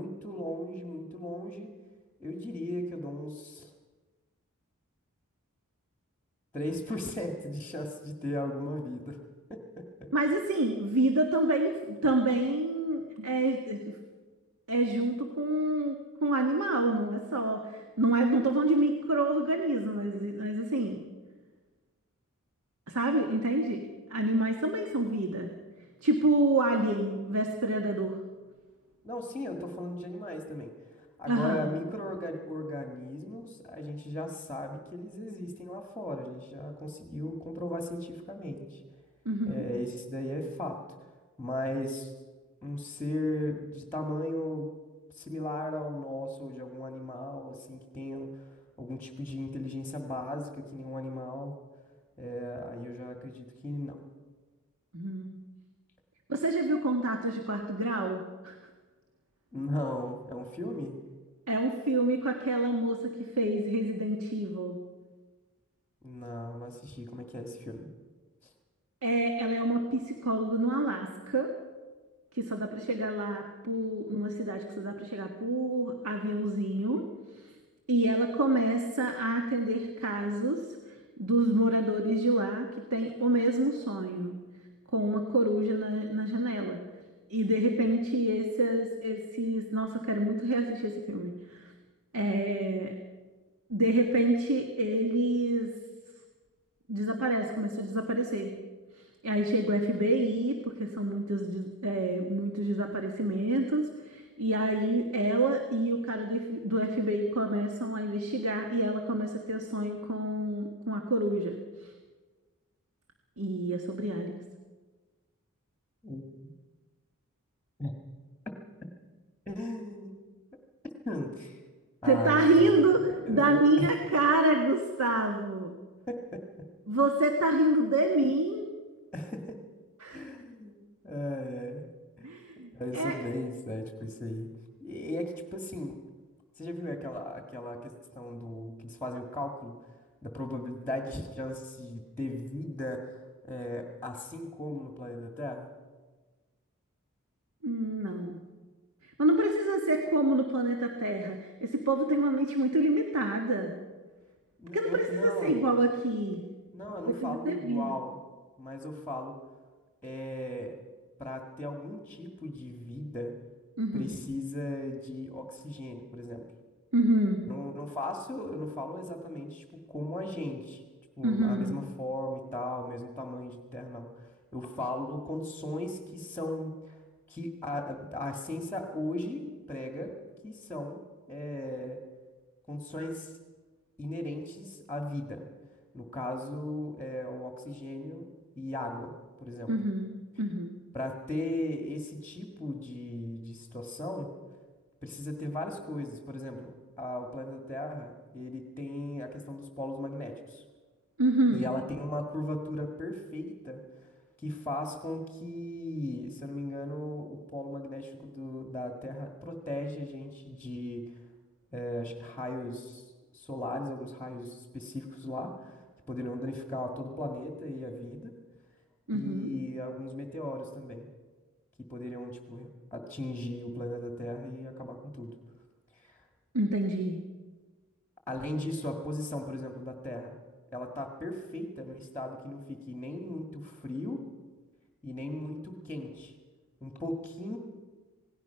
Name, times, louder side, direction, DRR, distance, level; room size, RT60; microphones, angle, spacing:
voice 1, 0.0-1.7 2.2-3.7 6.5-9.2 9.5-10.1 29.0-38.8 39.5-40.8 41.4-42.1 42.6-44.7 45.1-48.5 48.8-51.6 52.2-54.0 59.5-61.0 66.0-67.9 116.0-116.5 117.8-117.9 119.5-120.1 121.1-121.6 122.0-123.9 126.1-126.5 129.1-129.6 130.1-130.8 131.0-131.9 132.2-132.3 132.7-134.5 134.8-136.0 136.6-139.7 140.2-143.2 143.4-145.7 154.6-155.7 156.7-158.2 158.6-159.4 160.0-160.8 161.2-163.4 163.9-166.5 167.5-170.8 171.2-177.0 177.3-180.1 180.4-181.0 181.3-182.0 182.7-183.3 184.0-185.5 185.9-189.1 189.4-189.7 190.9-194.3 195.0-200.6 201.5-203.8 204.4-211.1 211.7-215.8 216.1-218.3 219.1-221.1 221.9-225.3 226.0-226.2 228.3-230.3 230.7-234.3 235.0-236.3 236.8-237.6, left 1 dB, 10° left, 3 dB, 1.8 m, -37 dB
voice 2, 10.1-13.8 14.7-17.6 18.0-21.0 22.9-23.8 24.1-25.5 26.0-28.2 31.3-31.7 39.2-39.6 54.9-55.3 56.3-58.5 61.5-64.8 69.0-71.5 72.3-77.1 77.9-80.7 81.2-84.3 84.9-86.8 87.3-91.6 92.1-92.9 93.7-95.7 96.9-98.5 99.2-111.6 113.4-114.4 122.1-125.7 126.9-128.7 130.0-130.2 132.2-133.1 147.6-148.4 149.2-153.7 154.7-156.4 157.2-157.9 163.8-164.1 166.9-167.5 171.2-171.8 189.7-190.7 201.2-201.7 219.1-219.5 226.5-227.2, right 1 dB, 70° right, 3 dB, 1.6 m, -28 dB
27.0 x 18.5 x 5.8 m, 1.3 s
head